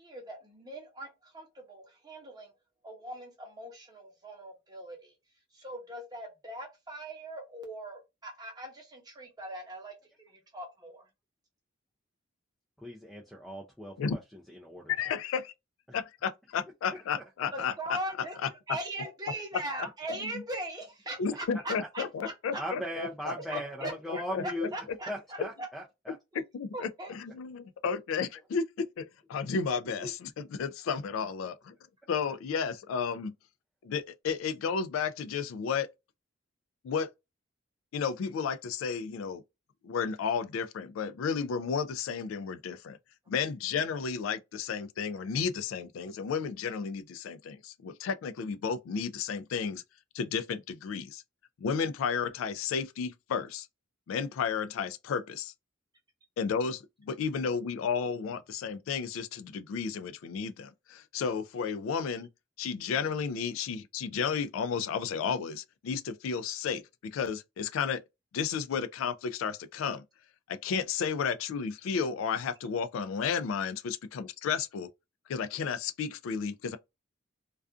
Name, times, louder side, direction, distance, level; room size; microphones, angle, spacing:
voice 1, 0.0-2.5 2.8-5.1 5.5-11.0 17.5-22.6 23.5-25.1 25.6-25.7 26.7-27.1 30.0-30.1, right 1 dB, 20° right, 0.8 m, -40 dB
voice 2, 12.8-14.9 15.9-16.0 21.8-21.9 22.5-24.7 25.1-26.2, equal, ahead, 0.3 m, -39 dB
voice 3, 14.9-15.5 15.9-18.0 18.4-18.5 21.2-23.1 24.1-24.4 26.5-31.7 32.1-33.3 33.8-35.9 36.8-37.1 37.9-39.4 39.8-43.0 43.3-49.8 50.1-51.2 51.6-53.7 54.1-55.5 56.4-62.3 62.6-68.0 68.3-70.0 70.5-74.9 75.3-76.8, left 6 dB, 90° left, 0.3 m, -32 dB
2.4 x 2.4 x 2.3 m
head